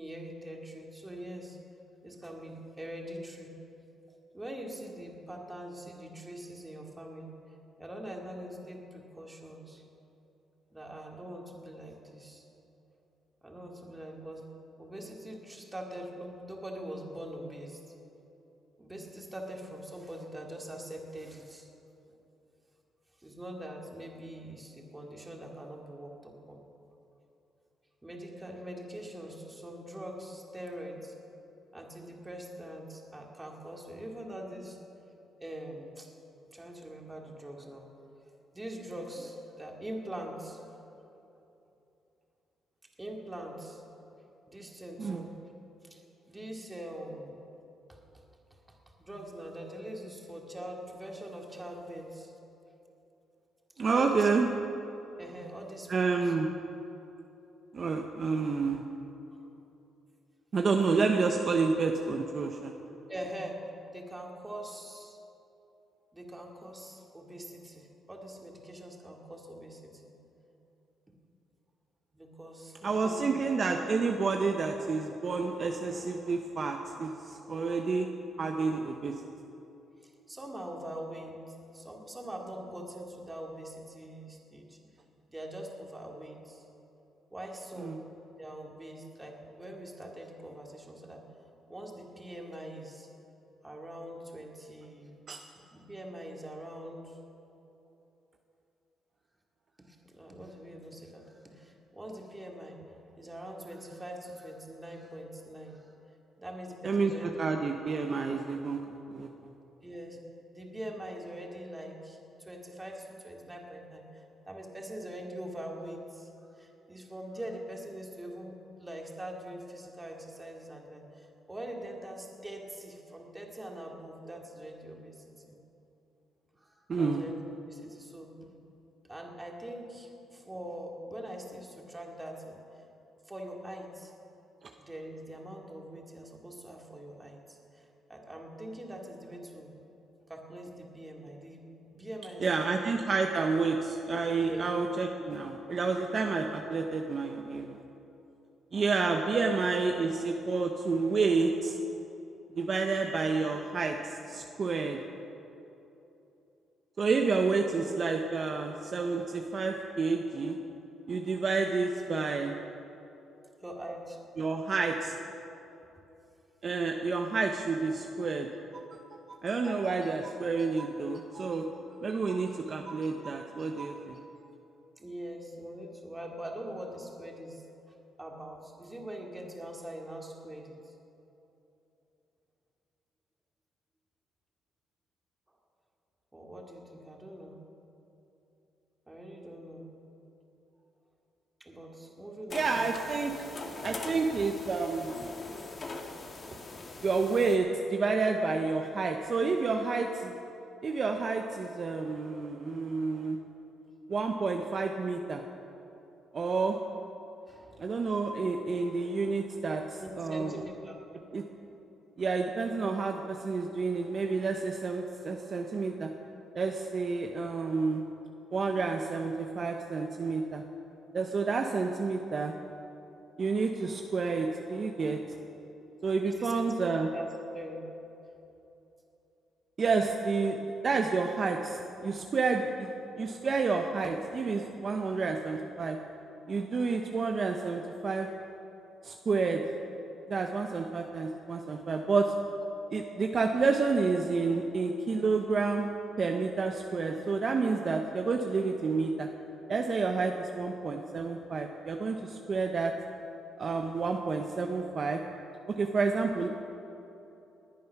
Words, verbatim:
hereditary. So yes, this can be hereditary. When you see the patterns, see the traces in your family, you're not that going to take precautions that I don't want to be like this. I don't want to be like, because obesity started, nobody was born obese. Obesity started from somebody that just accepted it. It's not that maybe it's a condition that cannot be worked upon. Medical medications, to some drugs, steroids, antidepressants uh, can cause it. Even though this, um, trying to remember the drugs now. These drugs, the implants, implants, this thing too. These um, drugs now that they use for child prevention of childbirth. Okay. Uh-huh, all this. Um. Well, um. I don't know. Let me just call it birth control. Sure. Uh-huh. They can cause. They can cause obesity. All these medications can cause obesity. Because I was thinking that anybody that is born excessively fat is already having obesity. Some are overweight. Some some have not gotten to that obesity stage. They are just overweight. Why some mm. they are obese? Like when we started the conversation, so that once the P M I is around twenty, P M I is around. Uh, what do we even say that? Once the P M I is around twenty-five to twenty-nine point nine, that means the that means that the P M I is even. Yes, the B M I is already like twenty-five to twenty-nine point nine. That means the person is already overweight. It's from there the person needs to even like start doing physical exercises and then. But when it enters thirty, from thirty and above, that's already obesity. Mm. Already obesity. So, and I think for when I still to track that, for your height, there is the amount of weight you're supposed to have for your height. Like, I'm thinking that is the way to calculate the B M I. The B M I. Yeah, I think height and weight. I I'll check it now. That was the time I calculated my B M I. Yeah, B M I is equal to weight divided by your height squared. So if your weight is like uh, seventy-five kilograms, you divide it by your height. Your height. Uh, your height should be squared. I don't know why they are squaring it though. So maybe we need to calculate that. What do you think? Yes, we need to. But I don't know what the squared is about. Is it when you get your answer, you now squared it? Or what do you think? I don't know. I really don't know. But moving yeah, on. I think I think it's um. your weight divided by your height. So if your height if your height is um, one point five meter, or I don't know in, in the units that um, it, yeah, depending on how the person is doing it, maybe let's say seven centimeter, let's say um, one hundred seventy-five centimeter. So that centimeter you need to square it. Do you get? So it becomes um, yes, the that is your height. You square you square your height. If it's one hundred seventy-five, you do it one hundred seventy-five squared. That's one hundred seventy-five times one hundred seventy-five. But it, the calculation is in in kilogram per meter squared. So that means that you're going to leave it in meter. Let's say your height is one point seven five. You're going to square that um, one point seven five. Okay, for example,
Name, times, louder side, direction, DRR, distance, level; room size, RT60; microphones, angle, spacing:
voice 1, 0.0-1.6 2.0-3.5 4.3-7.4 7.8-9.8 10.7-12.5 13.4-14.4 14.8-17.8 18.8-21.7 22.1-22.2 23.2-26.6 28.0-31.4 31.7-34.8 35.4-36.1 36.5-37.9 38.5-41.1 43.0-43.8 44.5-45.4 45.9-46.0 46.3-47.4 47.9-48.0 49.0-52.3 53.9-54.3 55.2-56.3 63.1-65.2 66.1-70.2 72.1-73.2 80.0-84.8 85.3-86.6 87.3-88.0 88.4-91.2 91.7-93.1 93.6-95.2 95.7-97.1 99.8-105.9 106.4-107.3 109.8-110.2 110.5-125.5 126.6-127.4 127.7-128.3 129.0-132.6 133.3-134.1 134.8-139.8 140.3-142.9 144.3-144.6 149.0-149.4 163.6-164.2 170.2-170.3 175.0-180.9 186.3-187.6 189.1-189.9 191.6-192.8 207.5-207.8 210.0-211.0 226.2-227.9 237.9-238.0, right 1 dB, 15° right, 0 dB, 2.5 m, -43 dB
voice 2, 53.8-54.5 55.9-56.5 57.7-58.8 60.5-62.7 72.8-78.1 78.4-79.2 87.8-88.0 95.3-95.4 106.8-108.8 109.1-109.3 126.9-127.2 142.4-147.8 148.7-151.8 152.5-155.0 157.0-160.6 161.1-162.5 164.4-165.2 166.6-169.0 169.4-171.7 171.9-174.2 192.5-193.3 193.8-195.3 197.0-200.3 200.8-203.4 204.1-205.4 206.3-206.8 207.8-210.5 211.3-211.4 212.2-216.1 216.5-218.0 218.5-220.6 221.1-222.5 223.4-225.2 226.0-227.1 229.8-230.6 230.8-232.9 233.2-236.0 236.5-238.3 239.0-239.6 240.3-242.3 242.9-245.9 246.2-249.3 249.7-252.9 253.6-255.2 255.7-256.5, right 4 dB, 45° right, 3 dB, 0.9 m, -29 dB
sound 1, 192.5-197.6, left 3 dB, 40° left, 1.8 m, -42 dB
20.0 x 9.3 x 6.0 m, 2.9 s
cardioid pair, 90°, 0 cm